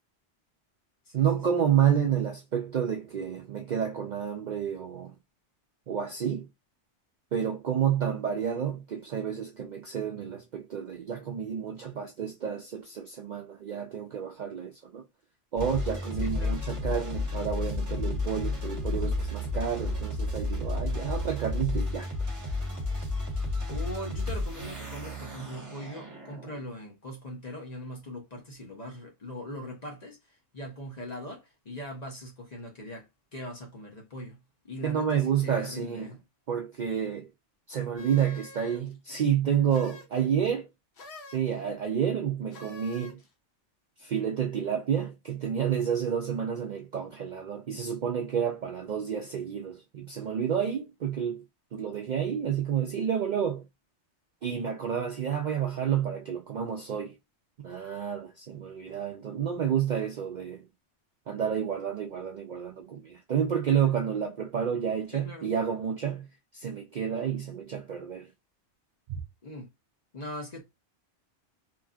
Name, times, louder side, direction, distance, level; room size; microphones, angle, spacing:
voice 1, 1.1-5.1 5.9-6.5 7.3-15.0 15.5-22.1 34.8-36.1 36.5-37.3 37.7-40.7 41.3-43.2 44.0-51.4 51.7-53.6 54.4-57.1 57.6-60.6 61.3-66.2 66.5-68.3, right 8 dB, 60° right, 0.5 m, -30 dB
sound 1, 15.6-26.6, left 2 dB, 20° right, 0.8 m, -32 dB
voice 2, 16.2-16.7 23.7-30.2 30.5-34.4 34.6-36.2 65.1-65.5 69.4-69.7 70.1-70.6, equal, 40° left, 0.7 m, -41 dB
sound 2, 38.0-39.0 39.7-40.2 41.0-41.5 42.5-43.3, left 2 dB, 65° left, 1.0 m, -47 dB
3.0 x 2.5 x 2.3 m
omnidirectional pair, 1.2 m